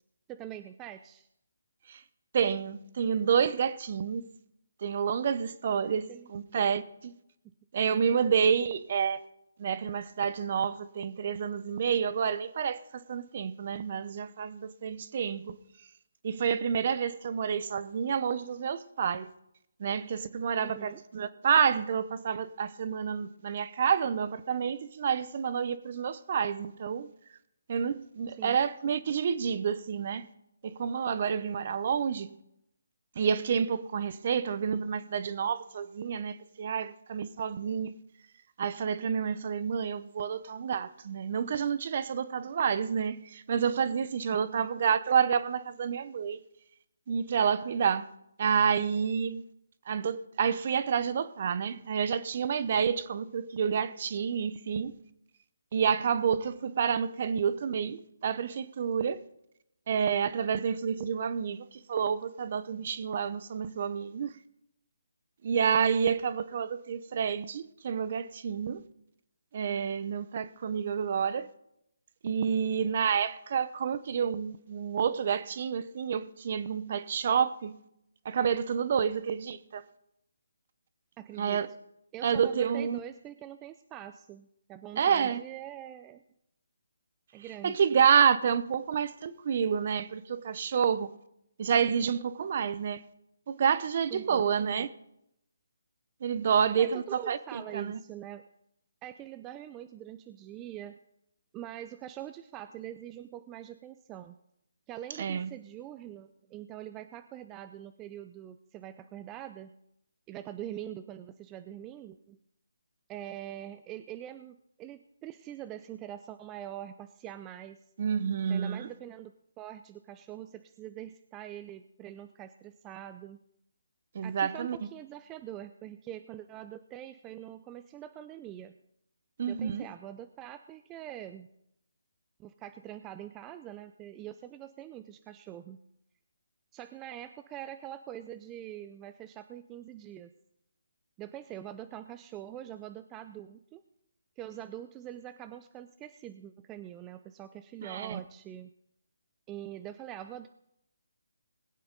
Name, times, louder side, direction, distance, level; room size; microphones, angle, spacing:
voice 1, 0.3-1.3 5.8-6.3 20.6-21.0 28.4-28.6 44.3-44.7 81.2-81.6 82.1-86.2 87.3-87.8 94.1-94.4 96.8-98.5 99.0-101.0 101.5-104.4 104.9-109.7 110.3-112.4 113.1-117.8 118.5-123.4 124.2-128.7 129.4-131.5 132.4-135.8 136.7-140.3 141.2-143.8 144.4-148.7 149.5-150.5, right 12 dB, 15° right, 0.4 m, -44 dB
voice 2, 2.3-4.3 4.8-7.1 7.7-9.2 9.6-15.6 16.2-19.3 19.8-27.1 27.7-30.3 30.6-32.3 33.2-38.0 38.6-46.4 47.1-48.1 48.4-49.4 49.9-55.0 55.7-59.2 59.9-64.3 65.4-68.8 69.5-71.5 72.2-77.8 78.2-79.8 81.4-81.7 82.2-83.0 85.0-85.4 87.6-91.1 91.6-93.0 93.5-94.9 96.2-98.0 105.2-105.5 118.0-118.9 124.1-124.8 129.4-129.9 147.8-148.2, right 7 dB, 45° right, 0.8 m, -29 dB
20.5 x 8.5 x 3.9 m
hypercardioid pair, 155°, 0 cm